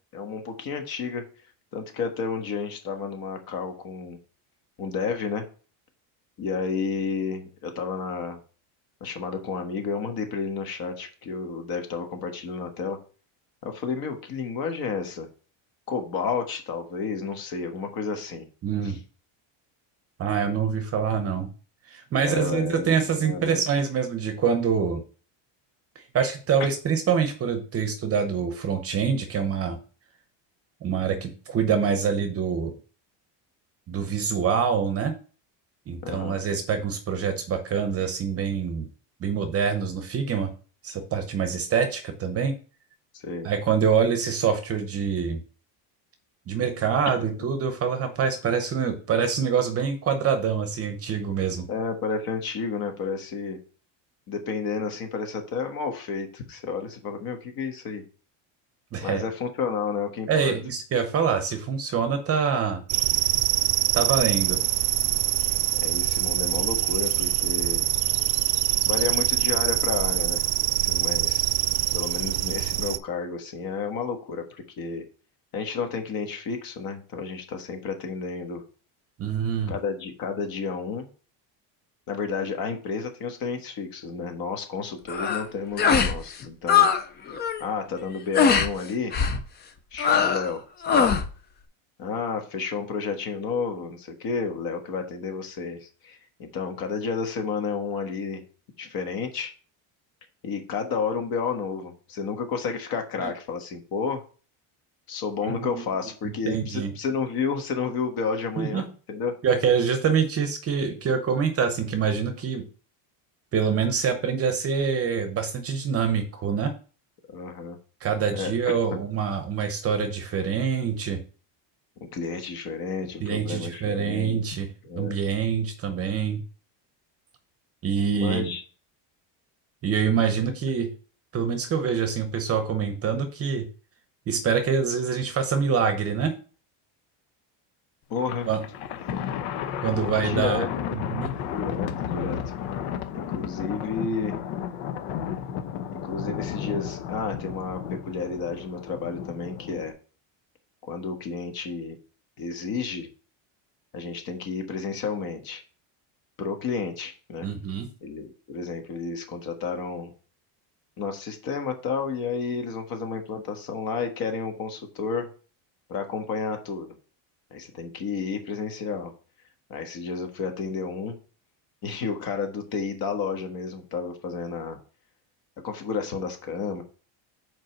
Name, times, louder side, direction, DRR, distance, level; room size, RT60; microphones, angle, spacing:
voice 1, 0.1-1.2 1.7-4.2 4.8-5.4 6.4-8.4 9.0-13.0 13.6-15.3 15.9-18.5 18.8-19.0 22.2-23.6 26.6-26.7 36.0-36.3 43.1-43.5 51.7-53.6 54.3-58.0 59.0-60.6 65.8-67.8 68.8-70.4 70.7-71.4 71.9-75.0 75.5-78.6 79.7-81.1 82.1-86.9 87.6-89.1 89.9-91.1 92.0-98.4 98.8-99.5 100.4-104.2 105.1-109.3 117.3-117.8 118.3-118.5 118.9-119.0 122.0-124.4 124.8-125.2 128.1-128.6 138.1-138.5 140.2-140.7 141.4-142.4 143.1-144.4 145.9-149.9 150.8-152.0 152.4-153.1 153.9-155.6 156.4-157.5 158.0-160.1 161.0-165.3 165.9-166.9 167.5-169.1 169.7-171.2 171.8-174.8 175.6-176.8, left 5 dB, 45° left, 5 dB, 1.5 m, -31 dB
voice 2, 18.6-19.0 20.2-21.5 21.9-25.0 26.0-29.8 30.8-32.7 33.9-35.1 35.9-38.9 39.2-40.5 40.8-42.5 43.4-45.4 46.5-51.7 58.9-59.2 60.3-62.8 63.9-64.6 79.2-79.7 103.2-103.3 105.4-105.8 106.2-106.9 108.6-108.9 109.4-112.7 113.5-116.7 118.0-121.2 123.2-124.7 125.0-126.4 127.8-128.5 129.8-130.9 131.3-133.6 134.3-136.3 138.5-138.6 139.8-140.6 140.9-141.3 157.4-157.9, right 6 dB, 30° right, 8 dB, 0.8 m, -25 dB
sound 1, 62.9-73.0, right 16 dB, 85° right, 0.6 m, -24 dB
sound 2, 85.1-85.4 85.8-86.2 86.4-87.0 87.3-87.6 88.3-88.7 89.1-89.4 90.0-90.5 90.8-91.3, left 6 dB, 25° left, 0.3 m, -21 dB
Thunder, 138.1-149.9, left 9 dB, 85° left, 1.0 m, -33 dB
5.2 x 4.6 x 6.3 m, 0.38 s
cardioid pair, 170°, 49 cm